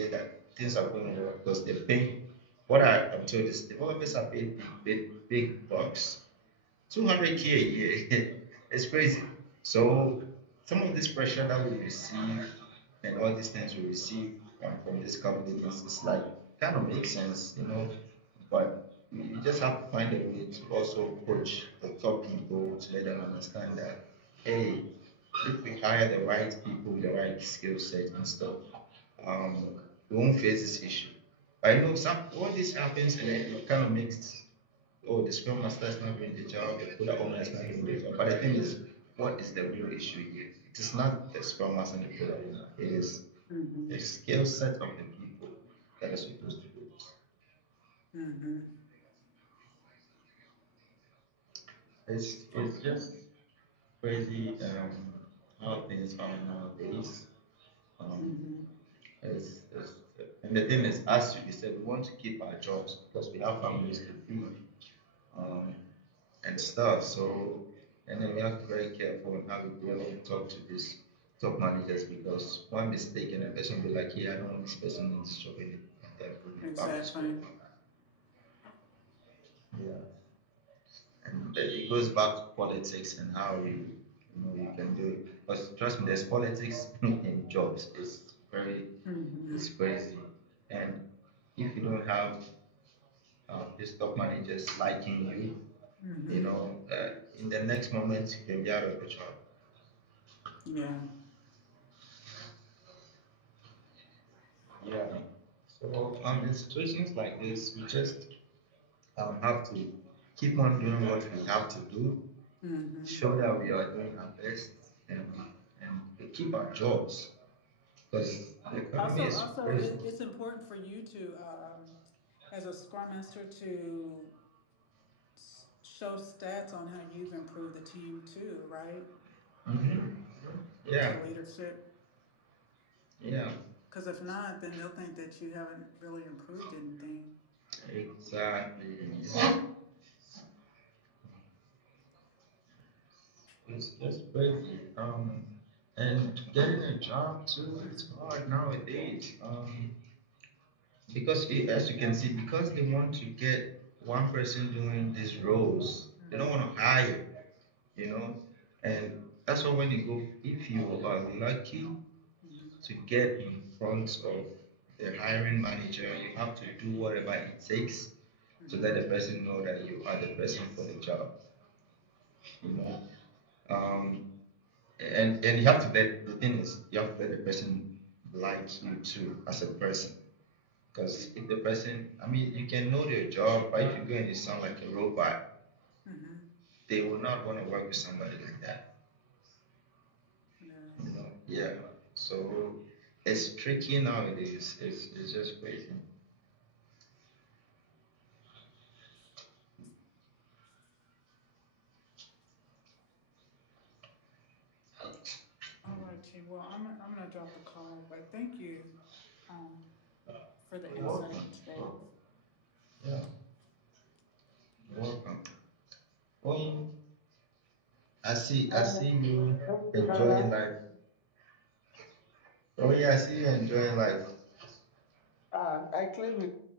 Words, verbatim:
that things are going well because they pay. What I am told is developers are paid big, big, big bucks. two hundred k a year. It's crazy. So some of this pressure that we receive and all these things we receive um, from these companies is like kind of makes sense, you know. But you just have to find a way to also coach the top people to let them understand that, hey, if we hire the right people with the right skill set and stuff, um, we won't face this issue. I know some all this happens and then it kind of makes oh the scrum master is not doing the job, the product owner is not doing the job. But the thing is, what is the real issue here? It is not the scrum master and the product owner. It is Mm-hmm. the skill set of the people that are supposed to do this. Mm-hmm. It's it's just crazy um, how things are nowadays. Um, Mm-hmm. it's, it's, and the thing is, as you said, we want to keep our jobs because we have families to feed um, and stuff. So, and then we have to be very careful on how we go and talk to these top managers because one mistake and a person will be like, yeah, I don't want this person in this job anymore. And then put me back to square Exactly. one. Yeah. And then it goes back to politics and how we, you know, we can do it. Because trust me, there's politics in jobs. It's very, Mm-hmm. it's crazy. And if you don't have uh, these top managers liking you, you Mm-hmm. know, uh, in the next moment you can be out of the job. Yeah. Yeah. So um, in situations like this, we just um, have to keep on doing what we have to do, Mm-hmm. show that we are doing our best, and and we keep our jobs because the economy Also, is also, crazy. it, it's important for you to, um, as a Scrum Master, to s- show stats on how you've improved the team too, right? hmm Yeah, To leadership. yeah, Because if not, then they'll think that you haven't really improved anything. exactly. Yeah. It's just crazy. Um, and getting a job too, it's hard nowadays. Um, because it, as you can see, because they want to get one person doing these roles, they don't want to hire, you know. And that's why when you go, if you are lucky Mm-hmm. to get in front of the hiring manager, you have to do whatever it takes to let the person know that you are the person for the job, you know. Um, and and you have to let the thing is you have to let the person like you too as a person. Because if the person, I mean, you can know their job, but if you go and you sound like a robot, Mm-hmm. they will not want to work with somebody like that. Yeah. You know? Yeah. So it's tricky nowadays. It's it's just crazy. All right, Chief. Well, I'm, I'm gonna drop the call, but thank you, um, for the You're insight welcome. today. Yeah. You're welcome. Well, I see. I see you enjoying life. Oh yeah, I see you enjoying life. Uh, I claim it.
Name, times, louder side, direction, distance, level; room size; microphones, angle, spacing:
voice 1, 0.0-2.1 2.7-5.0 5.3-6.2 6.9-9.3 9.6-10.2 10.7-14.3 14.6-16.3 16.6-18.0 18.5-18.7 19.1-24.0 24.4-24.8 25.3-29.8 30.1-31.1 31.6-34.4 35.0-38.8 39.2-40.5 40.7-43.2 43.9-45.5 46.0-47.1 52.1-53.1 54.0-55.2 55.6-57.2 58.0-58.3 59.2-59.9 60.4-64.5 64.8-64.9 65.3-65.8 66.4-67.6 68.1-70.9 71.4-76.9 79.7-80.1 80.9-82.3 82.6-83.9 84.3-88.2 88.5-88.8 89.5-90.3 90.7-90.9 91.6-92.5 93.5-95.6 96.3-99.3 102.0-102.5 102.9-103.1 104.7-105.2 105.8-108.1 109.2-109.9 110.4-112.1 113.1-114.7 115.1-115.5 115.8-117.3 118.1-119.9 122.4-122.5 129.6-131.2 133.2-133.6 136.6-136.7 137.7-139.6 140.3-140.4 141.2-141.3 143.7-145.4 146.0-149.9 151.1-153.6 154.0-157.4 158.0-158.3 158.8-159.1 159.5-161.9 162.8-164.4 165.0-168.1 168.7-171.3 172.4-173.2 173.7-174.2 175.0-177.8 178.2-180.1 180.9-185.4 186.9-188.8 191.0-192.7 193.3-196.0 198.5-198.6 199.0-199.1 199.4-199.5 199.8-199.9 205.0-206.1 209.1-209.3 210.3-210.4 210.9-211.5 211.8-211.9 213.0-213.3 214.9-215.4 216.4-216.8 218.2-220.7 222.0-222.1 222.8-224.8, right 5 dB, 80° right, 1.0 m, -32 dB
voice 2, 7.3-7.6 43.5-44.0 48.1-48.7 58.2-58.8 61.1-61.2 76.6-77.4 78.6-78.8 79.7-79.9 89.0-89.7 96.0-96.7 100.6-101.1 104.6-104.7 112.6-113.2 119.0-122.0 122.5-124.3 125.4-129.3 131.0-131.8 133.9-137.3 143.5-143.6 147.8-148.1 156.2-156.6 162.4-162.8 168.6-168.9 173.9-174.0 181.0-181.4 186.1-186.5 190.6-191.0 205.8-208.9 209.5-209.9 210.7-211.4 211.7-211.9, left 2 dB, 70° left, 0.9 m, -41 dB
voice 3, 218.7-219.0 219.7-220.5 225.5-226.5, left 5 dB, 50° left, 0.4 m, -32 dB
5.9 x 2.6 x 2.9 m
omnidirectional pair, 1.2 m